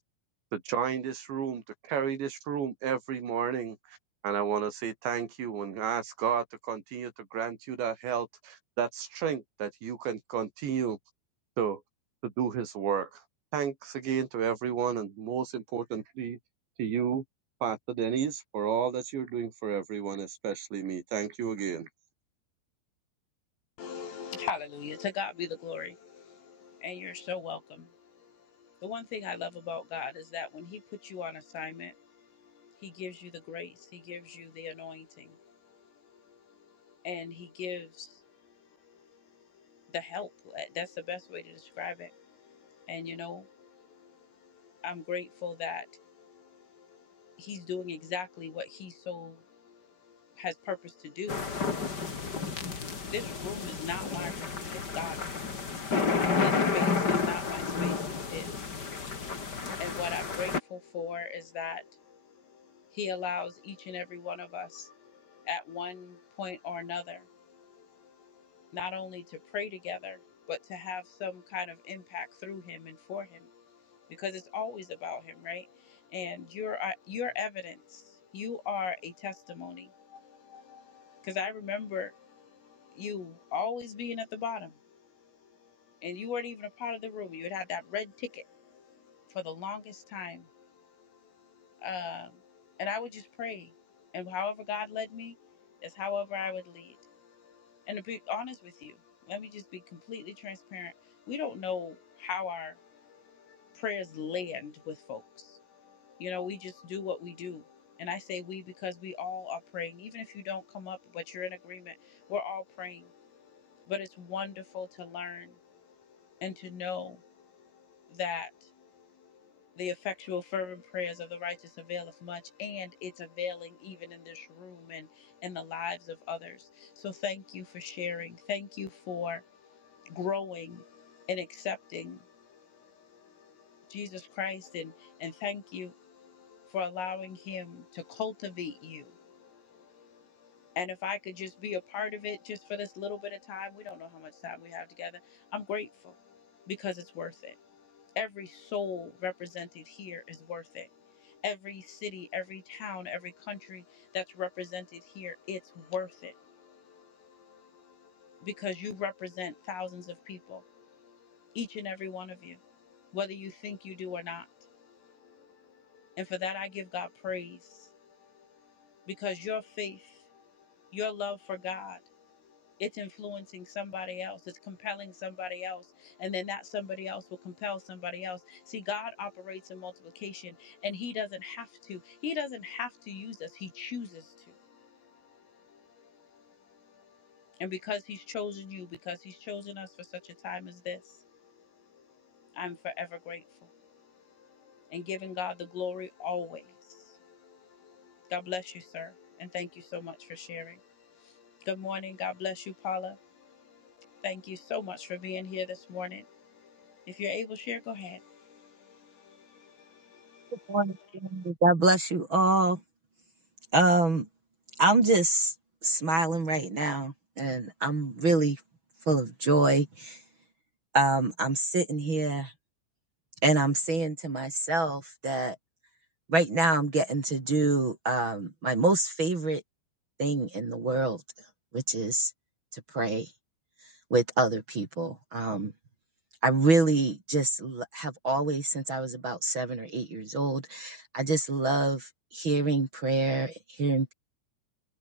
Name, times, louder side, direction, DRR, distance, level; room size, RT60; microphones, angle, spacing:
voice 1, 0.5-4.0 4.2-11.0 11.6-11.8 12.2-13.2 13.5-16.4 16.8-17.2 17.6-21.9, right 8 dB, 65° right, 5.3 m, -32 dB
voice 2, 23.8-210.8 211.3-211.5, left 6 dB, 80° left, 8.0 m, -39 dB
sound 1, 51.3-60.6, left 5 dB, 30° left, 2.0 m, -31 dB
voice 3, 210.7-212.8 213.7-214.3 214.8-215.5 215.8-218.6 219.1-220.2 220.9-222.5 223.4-225.6 226.3-229.6 230.2-231.2 231.7-232.3 232.7-233.3 234.1-235.7 236.4-244.1, right 2 dB, 30° right, 3.1 m, -26 dB
open air
omnidirectional pair, 5.7 m